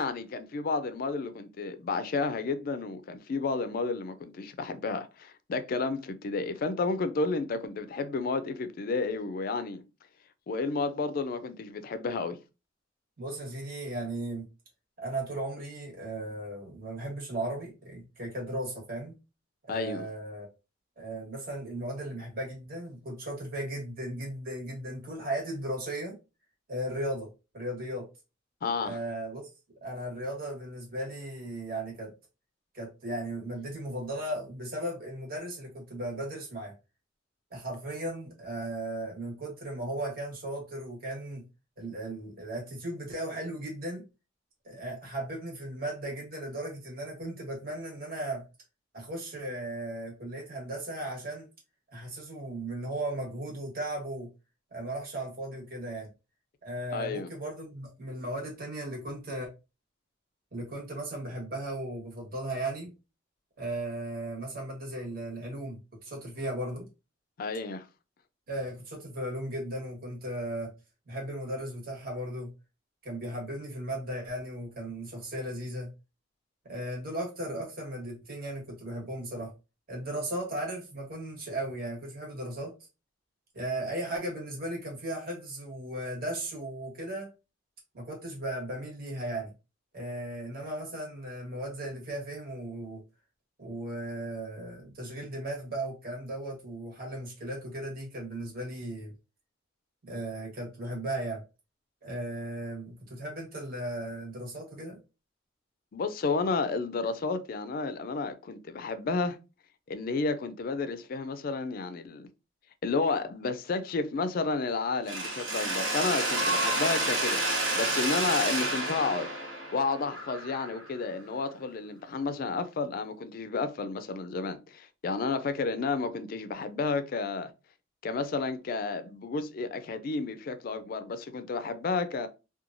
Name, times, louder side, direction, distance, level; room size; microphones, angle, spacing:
voice 1, 0.0-9.8 10.5-12.4 19.7-20.0 28.6-29.0 56.9-57.3 67.4-67.8 105.9-109.4 109.9-112.3 112.8-119.3 119.7-127.5 128.0-132.3, left 4 dB, 50° left, 0.3 m, -31 dB
voice 2, 13.2-14.5 15.0-19.2 19.6-20.5 21.0-26.2 26.7-27.3 27.5-28.1 28.8-29.5 29.8-32.1 32.7-36.7 37.5-41.4 41.8-44.0 44.6-48.4 48.9-51.5 51.9-54.3 54.7-56.1 56.6-59.5 60.5-62.9 63.6-66.9 68.5-70.7 71.1-72.5 73.0-75.9 76.6-79.5 79.9-82.7 83.5-87.3 87.9-89.5 89.9-93.0 93.6-99.1 100.0-101.4 102.0-105.0, right 1 dB, 50° right, 1.2 m, -36 dB
Mechanisms, 115.1-120.9, right 1 dB, 80° right, 1.1 m, -30 dB
2.9 x 2.2 x 2.5 m
head